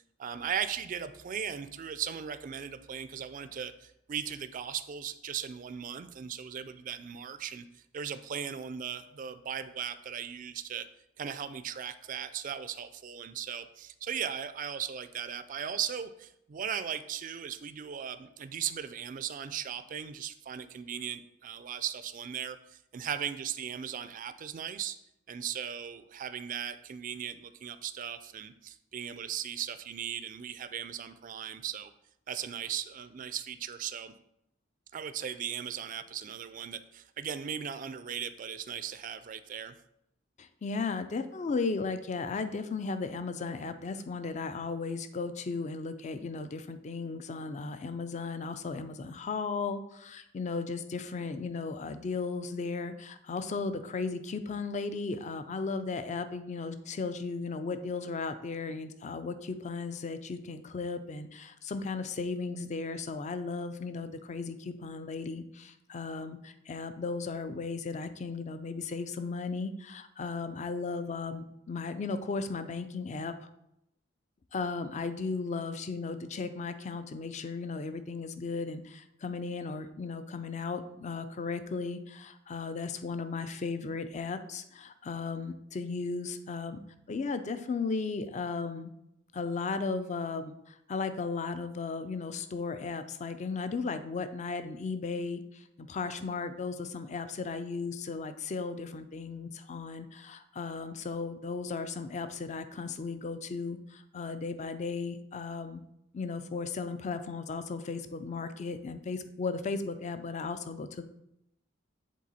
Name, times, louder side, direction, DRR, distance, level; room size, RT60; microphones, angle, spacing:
voice 1, 0.0-7.6 7.9-10.9 11.2-25.0 25.3-31.9 32.3-34.1 34.9-39.7, right 8 dB, 45° right, 12 dB, 0.4 m, -38 dB
voice 2, 40.4-73.3 74.5-86.8 87.1-88.9 89.3-105.8 106.1-111.0, left 4 dB, 40° left, 11 dB, 0.4 m, -36 dB
7.4 x 3.7 x 4.2 m, 0.81 s
head